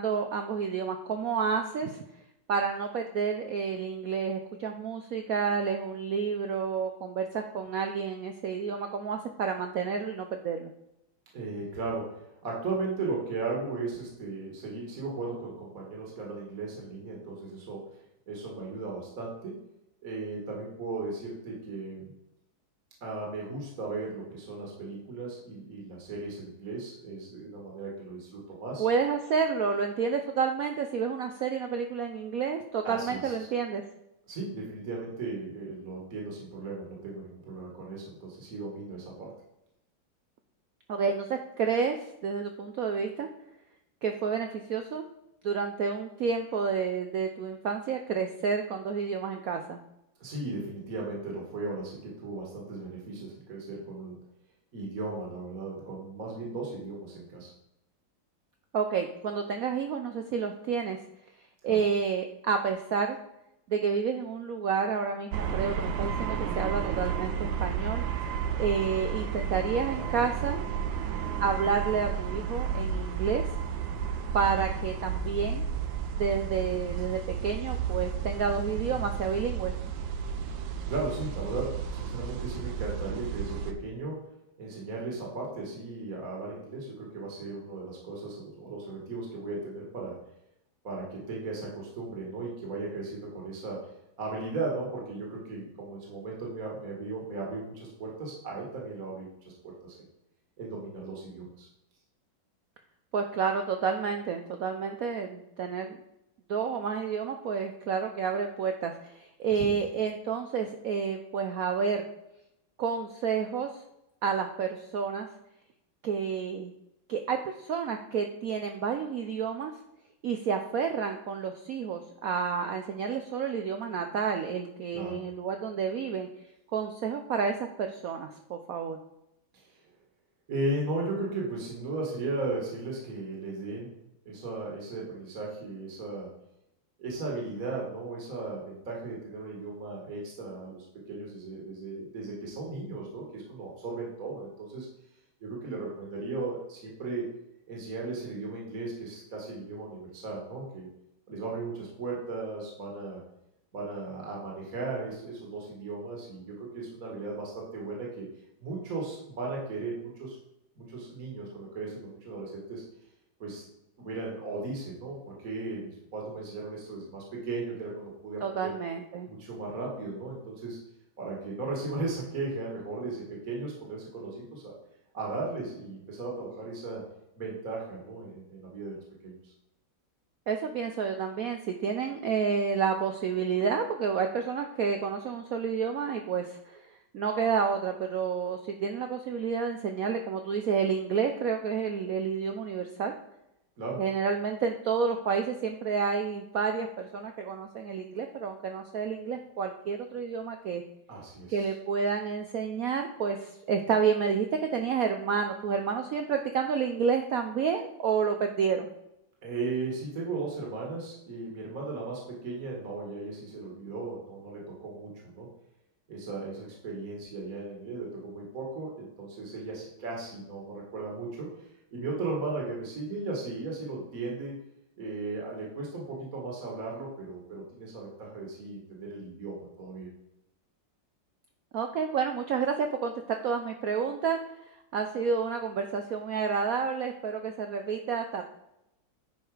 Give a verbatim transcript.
ambos idiomas. ¿Cómo haces para no perder el inglés? ¿Escuchas música, lees un libro, conversas con alguien en ese idioma? ¿Cómo haces para mantenerlo y no perderlo? Eh, claro, actualmente lo que hago es, este, seguir, sigo jugando con compañeros que hablan inglés en línea, entonces eso, eso me ayuda bastante. Eh, también puedo decirte que ah, me gusta ver lo que son las películas y, y las series en inglés, es de una manera que lo disfruto más. Puedes hacerlo, lo entiendes totalmente. Si ves una serie, una película en inglés, Así totalmente lo es. entiendes. Sí, definitivamente eh, lo entiendo sin problema, no tengo ningún problema con eso, entonces sí domino esa parte. Ok, entonces, ¿crees, desde tu punto de vista, que fue beneficioso durante un tiempo de, de tu infancia crecer con dos idiomas en casa? Sí, definitivamente lo fue. Ahora sí que tuvo bastantes beneficios el crecer con un idioma, la verdad, con más bien dos idiomas en casa. Ok, cuando tengas hijos, no sé si los tienes, Claro. eh, a pesar de que vives en un lugar ahora mismo, creo que me estás diciendo que se habla totalmente español, eh, ¿intentarías en casa hablarle a tu hijo en inglés para que también desde, desde pequeño pues tenga dos idiomas, sea bilingüe? Claro, sí, la verdad, sinceramente sí me encantaría que desde pequeño enseñarles aparte, sí, a hablar inglés. Yo creo que va a ser una de las cosas o los objetivos que voy a tener para, para que tenga esa costumbre, ¿no? Y que vaya creciendo con esa habilidad, ¿no? Porque yo creo que como en su momento me, a- me abrió, me abrió muchas puertas, a él también le va a abrir muchas puertas en, en dominar dos idiomas. Pues claro, totalmente, totalmente. Tener dos o más idiomas, pues claro que abre puertas. Así es. Eh, entonces, eh, pues a ver, consejos a las personas que, que hay personas que tienen varios idiomas y se aferran con los hijos a, a enseñarles solo el idioma natal, el que en Claro. el lugar donde viven. Consejos para esas personas, por favor. Eh, no, yo creo que pues sin duda sería decirles que les den esa, ese aprendizaje, esa, esa habilidad, ¿no? Esa ventaja de tener un idioma extra a los pequeños desde, desde, desde que son niños, ¿no? Que es cuando absorben todo. Entonces, yo creo que le recomendaría siempre enseñarles el idioma inglés, que es casi el idioma universal, ¿no? Que les va a abrir muchas puertas, van a, van a, a manejar es- esos dos idiomas y yo creo que es una habilidad bastante buena que muchos van a querer, muchos, muchos niños cuando crecen o muchos adolescentes, pues hubieran o dicen, ¿no? ¿Por qué mis papás no me enseñaron esto desde más pequeño, que era cuando pude aprender Totalmente. mucho más rápido, ¿no? Entonces, para que no reciban esa queja, mejor desde pequeños ponerse con los hijos a, a darles y empezar a trabajar esa ventaja, ¿no? En, en la vida de los pequeños. Eso pienso yo también. Si tienen eh, la posibilidad, porque hay personas que conocen un solo idioma y pues no queda otra, pero si tienen la posibilidad de enseñarle, como tú dices, el inglés creo que es el, el idioma universal. Claro, Generalmente en todos los países siempre hay varias personas que conocen el inglés, pero aunque no sea el inglés, cualquier otro idioma que, así que le es. puedan enseñar, pues está bien. Me dijiste que tenías hermanos. ¿Tus hermanos siguen practicando el inglés también o lo perdieron? Eh, sí, tengo dos hermanas y mi hermana, la más pequeña, no, ya ella sí se le olvidó, no, no le tocó mucho, ¿no? Esa, esa experiencia ya en inglés, le tocó muy poco, entonces ella sí casi no, no recuerda mucho. Y mi otra hermana que me sigue, ella sí, ella sí lo entiende, eh, le cuesta un poquito más hablarlo, pero, pero tiene esa ventaja de sí entender el idioma todavía. Ok, bueno, muchas gracias por contestar todas mis preguntas. Ha sido una conversación muy agradable. Espero que se repita. Hasta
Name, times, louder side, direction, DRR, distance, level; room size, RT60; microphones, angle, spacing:
voice 1, 0.0-2.0 2.5-10.7 28.8-33.8 40.9-43.3 44.0-45.0 45.4-49.8 58.7-61.0 61.6-63.2 63.7-68.0 68.6-70.6 71.4-73.5 74.3-75.6 76.2-79.7 103.1-106.0 106.5-112.0 112.8-113.7 114.2-115.3 116.0-116.7 117.1-119.7 120.2-126.3 126.7-129.0 168.4-169.3 180.5-193.1 194.0-200.8 201.5-204.5 204.7-208.9 231.7-234.4 234.9-238.4, right 6 dB, 70° right, 5 dB, 0.8 m, -30 dB
voice 2, 11.3-18.0 18.3-19.6 20.0-22.1 23.0-28.8 32.8-33.5 34.3-39.3 50.2-54.2 54.7-57.5 61.7-61.8 80.9-84.2 84.6-90.2 90.8-93.8 94.2-100.0 100.6-101.7 109.6-109.8 124.9-125.2 129.5-129.7 130.5-133.9 134.3-136.3 137.0-144.9 145.4-147.3 147.7-150.9 151.3-153.2 153.7-158.3 158.6-160.4 160.8-162.8 163.4-163.6 164.0-168.7 169.3-170.8 171.2-174.7 175.1-177.0 177.4-179.5 193.8-194.0 201.1-201.7 209.4-215.5 216.1-221.5 221.9-224.7 225.0-230.1, right 3 dB, 45° right, -3 dB, 2.1 m, -36 dB
sound 1, 65.3-83.7, right 7 dB, 85° right, 1.5 m, -32 dB
9.9 x 4.8 x 4.8 m, 0.85 s
omnidirectional pair, 2.1 m